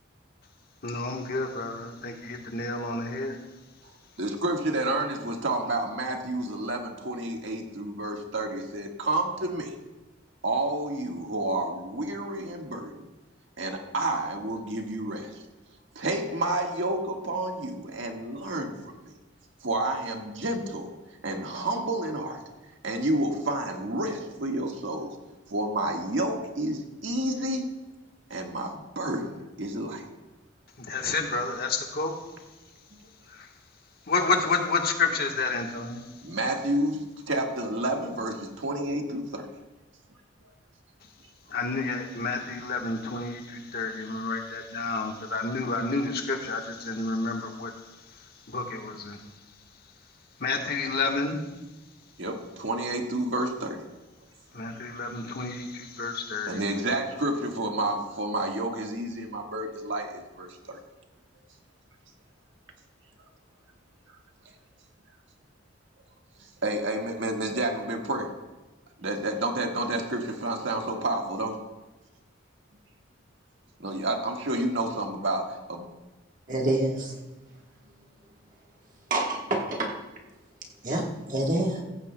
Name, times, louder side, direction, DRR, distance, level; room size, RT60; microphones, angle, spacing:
voice 1, 0.8-3.4 30.8-32.2 34.1-36.0 41.5-47.7 48.5-49.2 50.4-51.4 54.5-56.6, left 3 dB, 50° left, 3 dB, 1.3 m, -30 dB
voice 2, 4.2-9.7 10.4-13.0 13.6-15.4 15.9-19.1 19.6-20.9 21.2-22.4 22.8-25.1 25.5-27.7 28.3-30.0 36.2-39.5 52.2-53.8 56.5-60.8 66.6-68.3 69.0-71.6 73.8-75.9, right 1 dB, 70° right, 2 dB, 1.6 m, -30 dB
voice 3, 76.5-77.2 79.1-80.0 80.8-81.8, right 1 dB, 40° right, -1 dB, 1.4 m, -27 dB
15.5 x 15.0 x 2.2 m, 1.1 s
head